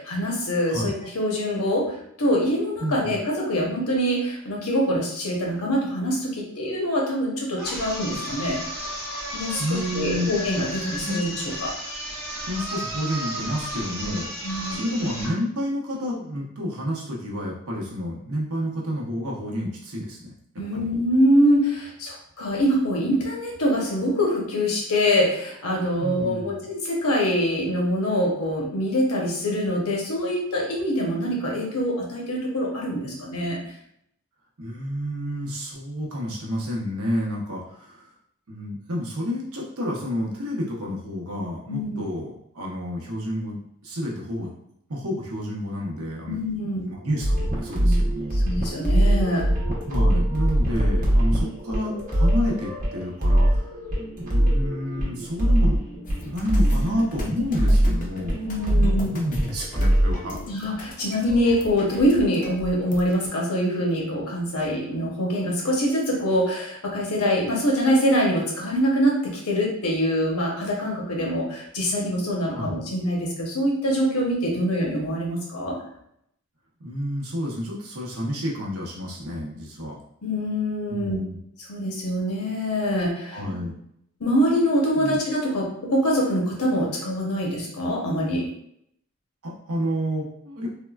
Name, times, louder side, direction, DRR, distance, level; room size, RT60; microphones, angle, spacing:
voice 1, 0.0-8.6 9.3-11.7 14.4-14.8 20.6-33.6 41.7-42.0 46.3-46.9 48.4-49.5 58.5-59.1 60.4-75.8 80.2-81.2 81.7-83.4 84.2-88.5, equal, 80° left, -1 dB, 0.8 m, -24 dB
voice 2, 2.8-3.2 9.6-10.3 11.0-11.2 12.5-20.3 20.7-20.9 26.0-26.6 34.6-38.1 38.5-43.6 43.8-44.5 44.9-46.4 46.9-48.4 49.9-53.8 54.2-55.8 56.2-58.4 58.7-60.4 72.5-72.7 76.8-80.0 80.9-81.4 83.3-83.7 85.0-85.2 89.4-90.7, equal, 80° right, -2 dB, 0.8 m, -30 dB
sound 1, 7.6-15.4, equal, 15° right, 1.1 m, -33 dB
sound 2, 47.1-60.4, right 1 dB, 40° right, 0.8 m, -22 dB
sound 3, 56.0-63.3, left 1 dB, 35° left, 0.5 m, -39 dB
3.5 x 2.1 x 2.3 m, 0.73 s
head